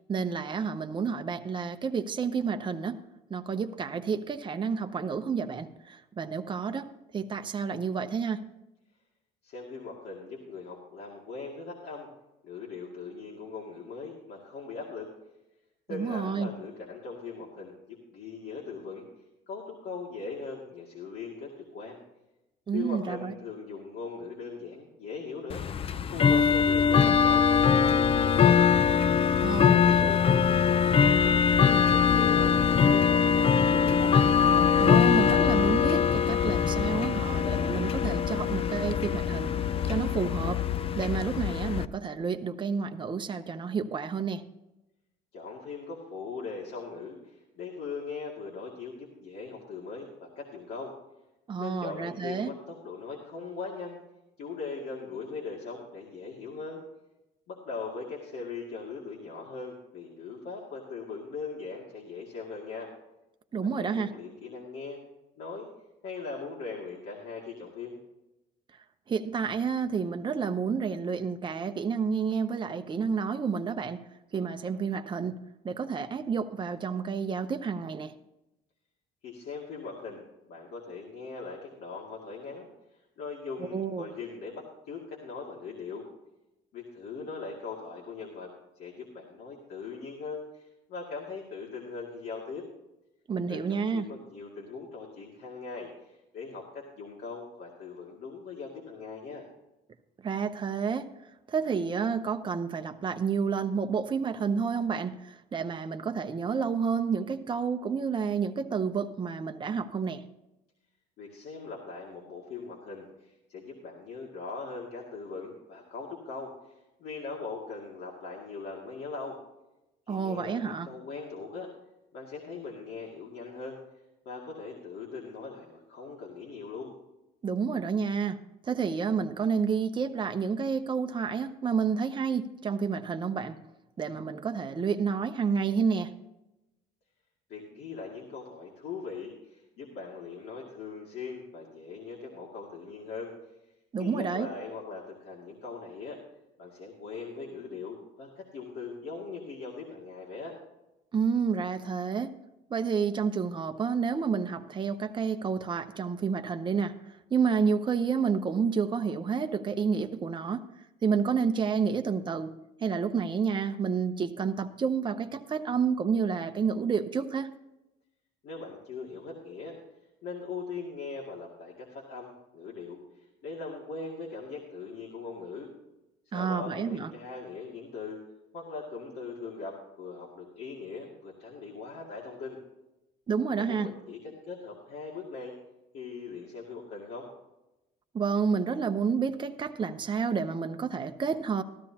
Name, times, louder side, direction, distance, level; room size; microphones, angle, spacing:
voice 1, 0.1-3.0 3.3-8.4 15.9-16.5 22.7-23.3 29.4-30.1 34.8-39.5 39.9-40.6 41.0-44.4 51.5-52.5 63.5-64.1 69.1-74.0 74.3-75.4 75.6-78.1 83.7-84.1 93.3-94.1 100.2-101.1 101.5-110.2 120.1-120.9 127.4-128.4 128.7-133.6 134.0-136.1 143.9-144.5 151.1-152.3 152.7-156.9 157.3-160.6 161.0-162.5 162.8-167.5 176.3-177.1 183.3-183.9 188.1-191.6, right 6 dB, 30° right, 0.7 m, -30 dB
voice 2, 9.4-12.1 12.4-15.1 15.9-19.0 19.5-22.0 22.7-25.6 26.1-28.6 29.2-34.1 45.3-50.9 51.6-54.0 54.4-56.8 57.5-62.9 63.6-65.0 65.4-65.7 66.0-67.9 79.2-82.7 83.2-86.0 86.7-92.6 93.5-99.4 111.2-119.4 120.1-121.7 122.1-123.8 124.3-126.9 137.5-143.3 144.0-146.2 146.6-150.5 168.4-169.7 170.2-173.0 173.4-175.7 176.3-178.2 178.5-182.6 183.4-185.5 185.9-187.3, left 4 dB, 70° left, 2.1 m, -40 dB
Bell / Tick-tock, 25.5-41.8, left 7 dB, 35° left, 0.4 m, -23 dB
14.0 x 13.0 x 2.8 m
cardioid pair, 110°, 17 cm